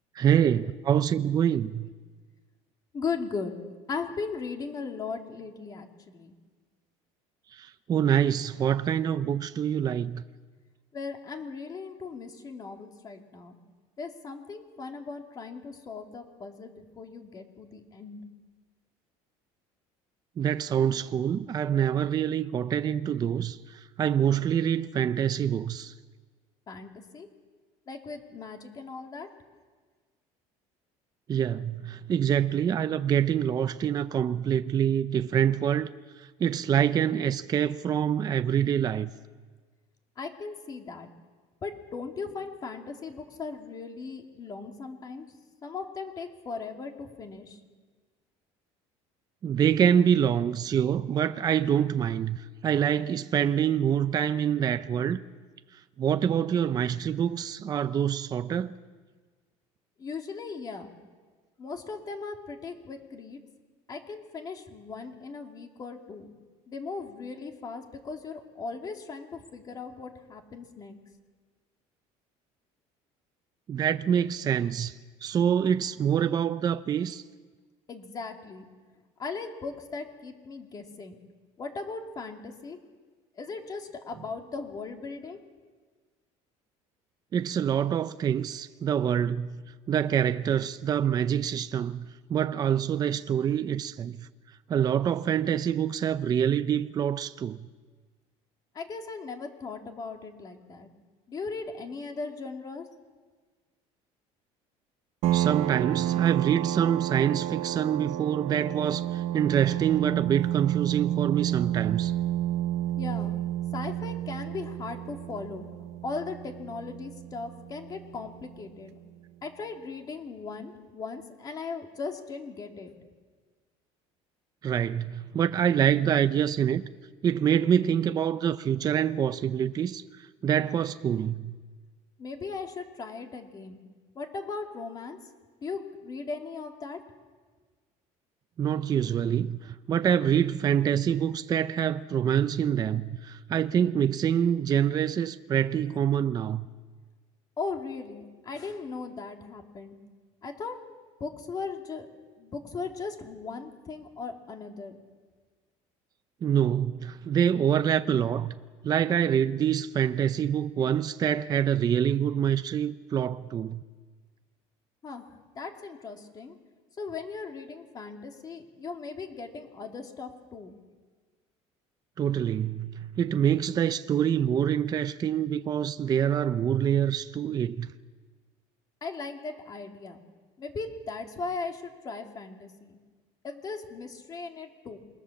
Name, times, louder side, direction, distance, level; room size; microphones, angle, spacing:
voice 1, 0.1-1.9 7.5-10.2 20.4-25.9 31.3-39.1 49.4-55.2 56.0-58.7 73.7-74.9 75.2-77.2 87.3-94.3 94.7-97.7 105.3-112.1 124.6-126.8 127.2-131.5 138.6-146.7 156.4-158.5 158.8-163.8 172.2-177.9, right 9 dB, 30° right, 0.6 m, -26 dB
voice 2, 2.9-3.5 3.9-6.3 10.9-13.6 14.0-18.2 26.7-27.3 27.9-29.3 40.2-41.1 41.6-45.4 45.6-47.6 60.0-60.9 61.6-63.4 63.9-66.3 66.7-71.0 77.9-78.6 79.2-81.2 81.6-82.8 83.4-85.4 98.7-100.9 101.3-102.9 112.9-113.4 113.7-115.6 116.0-119.0 119.4-122.9 132.2-133.8 134.1-135.2 135.6-137.0 147.6-150.0 150.4-150.8 151.2-152.1 152.4-154.9 165.0-165.3 165.5-166.6 167.0-170.7 179.0-180.2 180.6-183.0 183.4-185.0, left 4 dB, 30° left, 2.5 m, -38 dB
sound 1, 105.2-118.5, right 13 dB, 60° right, 1.0 m, -30 dB
27.0 x 22.0 x 7.2 m
cardioid pair, 145°, 13 cm